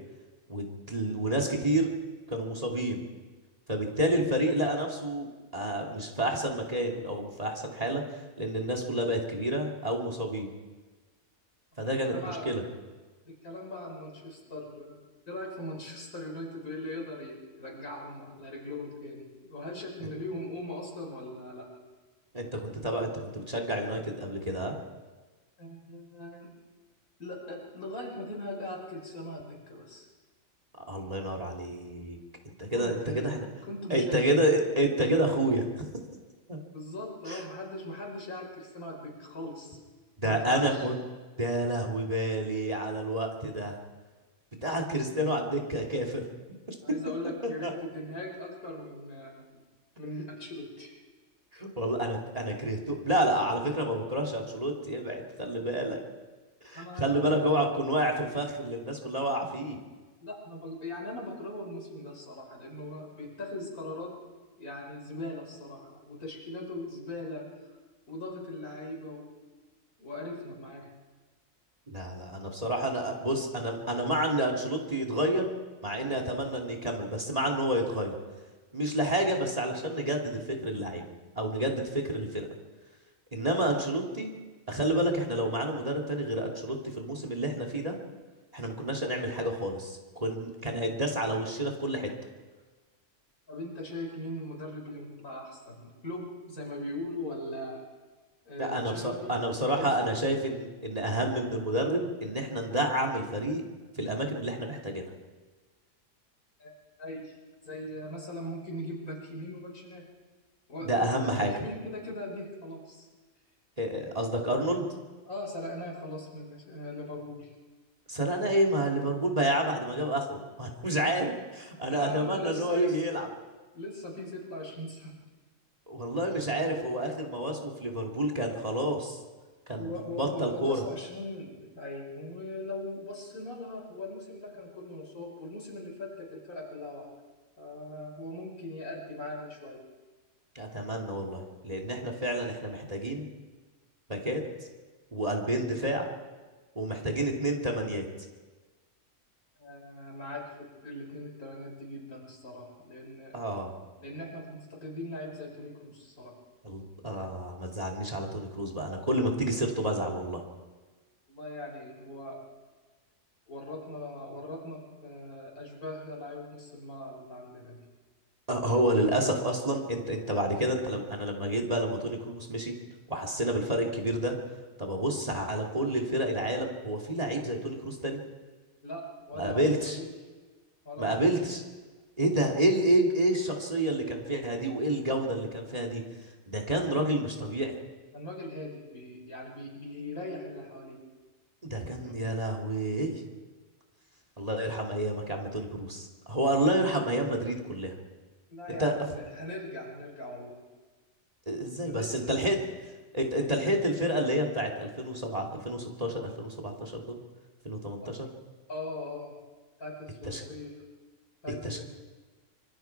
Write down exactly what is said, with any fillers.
وناس كتير كانوا مصابين، فبالتالي الفريق لقى نفسه مش في احسن مكان او في احسن حاله، لان الناس كلها بقت كبيره او مصابين، فده كانت لما مشكله. الكلام بقى عن مانشستر، ايه رايك في مانشستر يونايتد وايه اللي يقدر يرجعهم على رجلهم تاني؟ وهل شايف ان ليهم قومه اصلا ولا لا؟ انت كنت تابع انت كنت بتشجع يونايتد قبل كده ها؟ آه، لا، لغايه ما تنهج قعد كريستيانو على الدكه بس. الله ينور عليك، انت كده انت كده احنا كنت انت كده مشجع. انت كده اخويا. بالظبط، اه محدش محدش يعرف كريستيانو على الدكه خالص. ده انا كنت محدش. ده لهوي بالي على الوقت ده بتاع كريستيانو على الدكه يا كافر. عايز اقول لك كرهت تنهاج اكتر من من انشيلوتي. والله انا انا كرهته، لا لا على فكره ما بكرهش انشيلوتي، ابعد خلي بالك، خلي انا بالك اوعى تكون واقع في الفخ اللي الناس كلها واقعه فيه. لا انا بك... يعني انا بكرهه الموسم ده الصراحه، لانه هو بيتخذ قرارات يعني زباله الصراحه، وتشكيلاته زباله، وضغط اللعيبه و... وقرفنا معاه. لا لا انا بصراحه انا بص انا انا مع ان انشيلوتي يتغير، مع اني اتمنى انه يكمل، بس مع ان هو يتغير مش لحاجه، بس علشان نجدد الفكر اللعيبه او نجدد فكر الفرقه. انما انشيلوتي اخلي بالك، احنا لو معانا مدرب تاني غير انشيلوتي في الموسم اللي احنا فيه ده، احنا ما كناش هنعمل حاجه خالص، كن كان هيتداس على وشنا في كل حته. طب انت شايف مين المدرب اللي بيطلع احسن، كلوب زي ما بيقولوا ولا آه، لا انا بص... انا انشيلوتي بصراحه انا شايف ان ان اهم من المدرب ان احنا ندعم الفريق في الاماكن اللي احنا محتاجينها. زي زي مثلا ممكن نجيب باك يمين وباك شمال، ده اهم وباك حاجه. يمين كده كده دي خلاص. إيه، قصدك ارنولد؟ اه سرقناه خلاص من آه، ليفربول. سرقنا ايه مع ليفربول بياع بعد ما جاب اخره؟ أنا مش عارف، انا يا عم اتمنى ان هو لسه يجي لسه يلعب. لسه في ستة وعشرين سنة. والله مش عارف، هو اخر مواسمه في ليفربول كان خلاص، هو كان هو بطل هو كوره. تسعة وعشرين عين، ولو بصينا لها هو الموسم ده كان كله مصاب، والموسم اللي فات كانت الفرقة كلها واحدة. آه هو ممكن يأدي معانا شوية. اتمنى والله، لان احنا فعلا احنا محتاجين باكات وقلبين دفاع، ومحتاجين اتنين تمانيات. أنا معاك في الاتنين التمانيات دي جدا الصراحة، لأن اه لأن إحنا مفتقدين لعيب زي توني كروس الصراحة. ال- آه ما تزعلنيش على توني كروز بقى، انا كل ما بتيجي سيرته بزعل والله. والله يعني هو ورطنا ورطنا في أشباه لعيبة نص الملعب اللي عندنا دي. آه هو للاسف اصلا، انت انت بعد كده انت لما انا لما جيت بقى لما توني كروز مشي وحسينا بالفرق الكبير ده، طب ابص على كل فرق العالم، هو في لعيب زي توني كروز تاني؟ لا، ما ولا واحد قابلتش زيه. ولا ما واحد قابلتش. زيه. ايه ده، ايه ايه ايه الشخصيه اللي كان فيها دي، وايه الجوده اللي كان فيها دي، ده كان راجل مش طبيعي. كان راجل هادي، بي يعني بي بيريح اللي حواليه. ده كان يا لهوي. الله يرحم ايامك يا عم توني كروس، هو الله يرحم ايام مدريد كلها. لا يا انت عم، هنرجع هنرجع والله. ازاي بس، انت لحقت انت انت لحقت الفرقه اللي هي بتاعت ألفين وسبعة ألفين وستاشر ألفين وسبعتاشر دول ألفين وتمنتاشر. اه اه بتاعت التشك... الثلاثية. التشك... فاكر.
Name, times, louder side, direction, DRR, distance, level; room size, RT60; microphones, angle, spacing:
voice 1, 0.5-1.9 2.3-3.0 3.7-8.0 8.4-10.5 11.8-12.6 22.3-24.7 30.9-32.2 32.4-33.5 33.9-35.8 36.5-36.6 37.3-37.4 40.2-41.0 41.4-43.8 44.6-46.2 47.6-47.7 51.5-56.0 56.6-59.8 71.9-75.5 75.8-78.2 78.7-81.0 81.4-82.5 83.3-84.4 84.7-88.0 88.5-92.1 98.6-103.6 104.0-105.1 110.8-111.5 113.8-114.9 118.1-123.3 125.9-129.2 129.7-130.8 140.5-143.2 144.1-144.4 145.1-146.1 146.7-148.0 153.3-153.7 156.6-160.4 168.5-172.7 173.1-174.3 174.8-178.2 179.3-180.0 181.0-181.6 182.2-186.0 186.5-187.7 191.6-193.2 194.4-197.9 198.8-198.9 201.5-202.6 203.1-207.2 207.6-208.3 210.2-210.4 211.6-211.8, right 1 dB, 25° right, 3 dB, 2.7 m, -29 dB
voice 2, 12.0-12.5 13.3-15.0 15.3-21.7 25.6-26.5 27.2-30.1 32.7-34.4 36.7-39.8 40.2-40.9 46.8-49.5 50.0-51.0 56.7-57.4 60.2-64.2 64.6-67.5 68.1-69.4 70.0-70.9 93.5-97.8 98.5-100.1 106.6-106.7 107.0-107.4 107.7-110.1 110.7-113.1 115.3-117.5 121.8-123.1 123.7-125.2 129.8-137.1 137.6-139.9 149.6-153.7 154.0-156.4 161.3-162.4 163.5-167.8 178.8-180.1 180.9-181.5 188.1-191.1 192.0-192.2 198.5-200.6 201.8-202.4 208.7-209.4 209.8-210.8 211.4-211.8, left 1 dB, 85° left, 0 dB, 5.1 m, -40 dB
26.0 x 24.5 x 4.7 m, 1.3 s
omnidirectional pair, 1.5 m